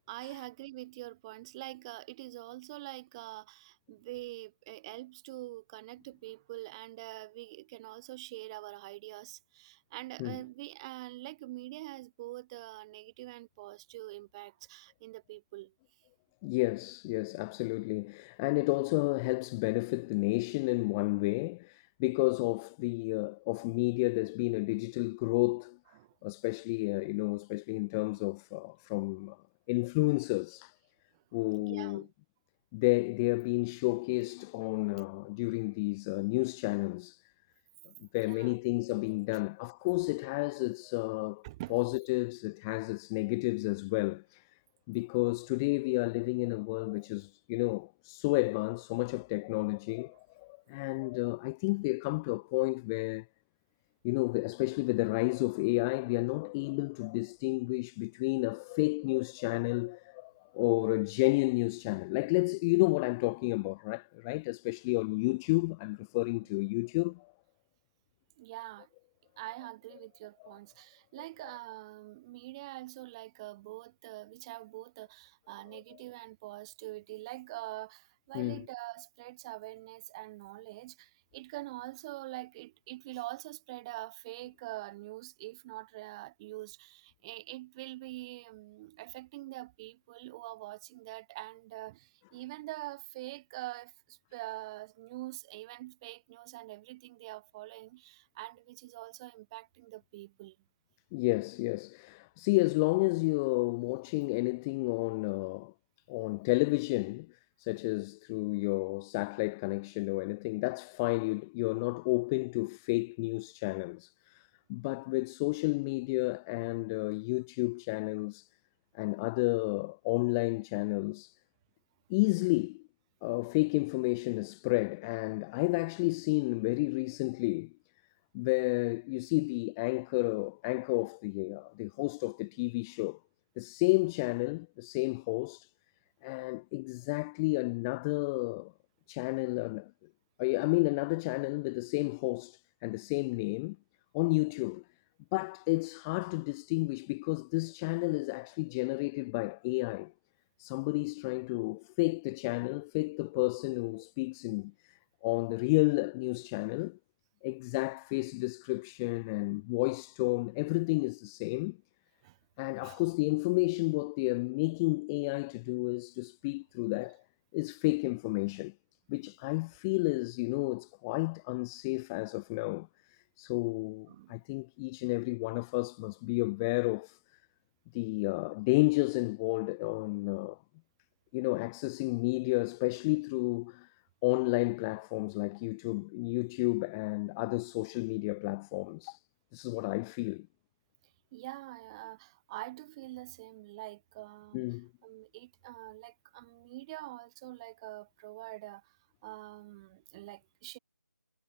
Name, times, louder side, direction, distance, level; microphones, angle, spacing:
voice 1, 0.1-15.7 26.0-26.1 31.1-32.1 38.2-38.6 41.4-41.8 68.4-68.9 69.4-100.6 162.2-162.4 162.8-163.0 174.1-174.4 191.3-194.7 195.0-199.0 199.2-200.8, right 18 dB, 15° right, 2.3 m, -45 dB
voice 2, 16.4-25.8 26.2-29.4 29.7-30.7 31.3-32.0 32.7-37.2 38.1-41.4 41.7-44.5 44.9-53.3 54.0-67.3 78.3-78.7 101.1-105.7 106.1-118.5 118.9-121.4 122.1-122.8 123.2-127.7 128.3-133.2 133.6-135.7 136.2-138.7 139.1-139.9 140.4-143.8 144.1-144.8 145.3-150.1 150.6-157.0 157.4-161.8 162.6-167.2 167.5-168.7 169.1-177.2 177.9-180.6 181.3-183.9 184.2-189.2 189.5-190.5 194.5-194.9, left 25 dB, 10° left, 0.6 m, -31 dB
figure-of-eight pair, 165°, 10 cm